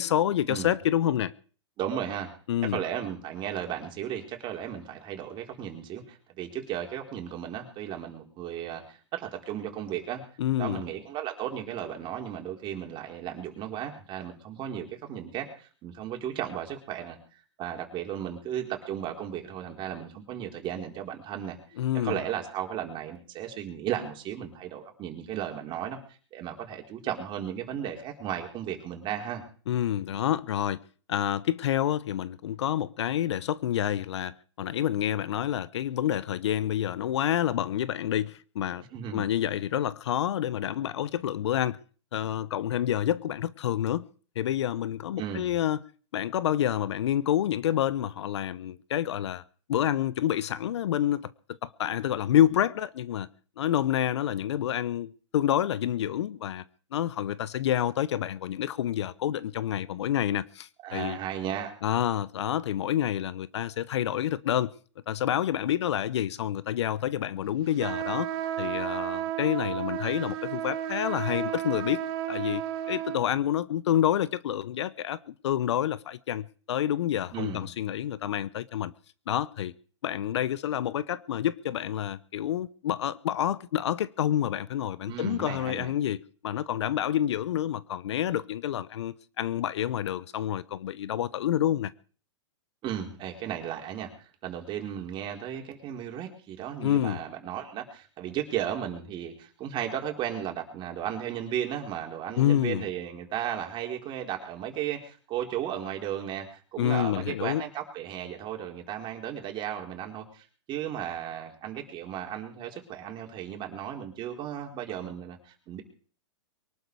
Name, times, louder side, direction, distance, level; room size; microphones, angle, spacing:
voice 1, 0.0-1.3 2.5-2.8 10.4-10.9 21.8-22.2 29.7-30.8 31.1-38.8 39.1-41.8 42.1-44.1 44.4-45.8 46.1-49.4 49.7-51.3 51.6-53.3 53.6-56.6 56.9-61.2 61.8-64.7 65.1-68.3 68.6-72.0 72.3-78.9 79.3-79.7 80.0-91.9 96.8-97.2 102.4-102.9 106.8-107.6, left 11 dB, 70° left, 0.9 m, -28 dB
voice 2, 1.8-2.3 2.6-10.2 10.6-17.2 17.6-21.6 22.0-26.0 26.3-29.4 38.9-39.3 45.2-45.5 60.8-61.8 77.3-77.7 85.1-85.9 92.8-115.8, right 10 dB, 35° right, 4.3 m, -35 dB
sound 1, 67.8-73.2, right 11 dB, 55° right, 3.2 m, -32 dB
23.0 x 12.0 x 4.8 m
hypercardioid pair, 120°, 15 cm